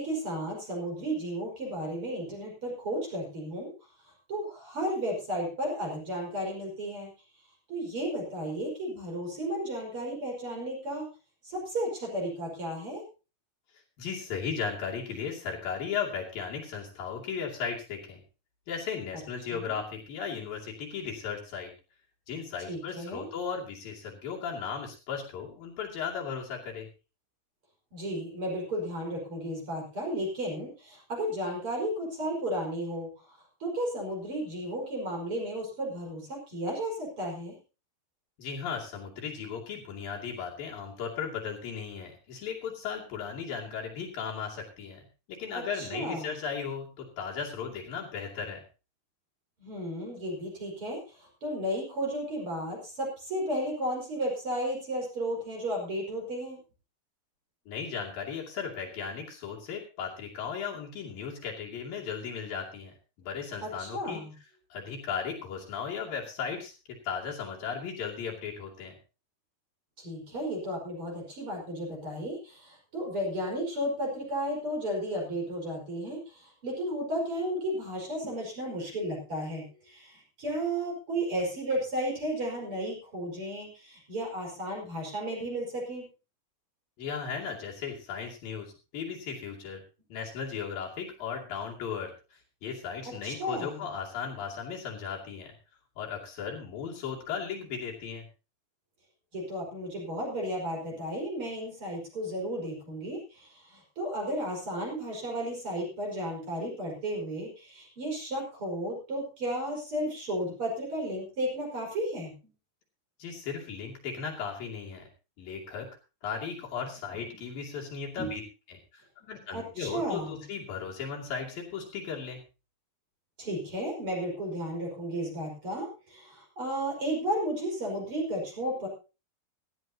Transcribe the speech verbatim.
के साथ समुद्री जीवों के बारे में इंटरनेट पर खोज करती हूँ, तो हर वेबसाइट पर अलग जानकारी मिलती है। तो ये बताइए कि भरोसेमंद जानकारी पहचानने का सबसे अच्छा तरीका क्या है? जी, सही जानकारी के लिए सरकारी या वैज्ञानिक संस्थाओं की वेबसाइट्स देखें, जैसे नेशनल अच्छा, जियोग्राफिक या यूनिवर्सिटी की रिसर्च साइट। जिन साइट्स पर ठीक है। स्रोतों और विशेषज्ञों का नाम स्पष्ट हो, उन पर ज्यादा भरोसा करें। जी, मैं बिल्कुल ध्यान रखूँगी इस बात का, लेकिन अगर जानकारी कुछ साल पुरानी हो, तो क्या समुद्री जीवों के मामले में उस पर भरोसा किया जा सकता है? जी हाँ, समुद्री जीवों की बुनियादी बातें आमतौर पर बदलती नहीं हैं, इसलिए कुछ साल पुरानी जानकारी भी काम आ सकती है। लेकिन अगर नई अच्छा, रिसर्च आई हो, तो ताज़ा स्रोत देखना बेहतर है। हुँ, ये भी ठीक है। तो नई खोजों के बाद सबसे पहले कौन-सी वेबसाइट्स या स्रोत हैं जो अपडेट होते हैं? नई जानकारी अक्सर वैज्ञानिक शोध से पत्रिकाओं या उनकी न्यूज़ कैटेगरी में जल्दी मिल जाती हैं। बड़े संस्थानों अच्छा, की आधिकारिक घोषणाओं या वेबसाइट्स के ताज़ा समाचार भी जल्दी अपडेट होते हैं। ठीक है, ये तो आपने बहुत अच्छी बात मुझे बताई। तो वैज्ञानिक शोध पत्रिकाएँ तो जल्दी अपडेट हो जाती हैं, लेकिन होता क्या है उनकी भाषा समझना मुश्किल लगता है। क्या कोई ऐसी वेबसाइट है जहाँ नई खोजें या आसान भाषा में भी मिल सके? जी हाँ, है ना, जैसे science news, BBC future, national geographic और डाउन टू अर्थ। ये साइट्स नई अच्छा, खोजों को आसान भाषा में समझाती हैं और अक्सर मूल शोध का लिंक भी देती हैं। ये तो आपने मुझे बहुत बढ़िया बात बताई। मैं इन साइट्स को ज़रूर देखूँगी। तो अगर आसान भाषा वाली साइट पर जानकारी पढ़ते हुए ये शक हो, तो क्या सिर्फ शोध पत्र का लिंक देखना काफ़ी है? जी, सिर्फ लिंक देखना काफी नहीं है। लेखक, तारीख और साइट की विश्वसनीयता भी देखें। अगर संदेह हो अच्छा, तो दूसरी भरोसेमंद साइट से पुष्टि कर लें। ठीक है, मैं बिल्कुल ध्यान रखूँगी इस बात का। अ, एक बार मुझे समुद्री कछुओं पर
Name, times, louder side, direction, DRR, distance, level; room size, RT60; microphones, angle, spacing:
voice 1, 0.0-3.7 4.3-7.1 7.7-11.1 11.4-13.0 19.5-19.7 22.7-23.3 27.9-37.6 45.5-46.4 49.6-56.6 63.6-64.3 70.0-86.1 93.1-93.9 99.3-112.3 117.1-117.2 118.2-118.4 119.5-120.4 123.4-128.9, right 1 dB, 30° right, -1 dB, 5.8 m, -33 dB
voice 2, 14.0-18.2 18.7-21.7 22.3-26.9 38.4-48.6 57.7-64.2 64.7-66.7 67.0-69.0 87.0-89.8 90.1-95.5 96.0-98.3 113.2-115.1 115.4-115.9 116.2-118.4 118.7-122.4, left 6 dB, 60° left, -2 dB, 4.3 m, -36 dB
17.0 x 14.0 x 2.9 m, 0.30 s
omnidirectional pair, 4.7 m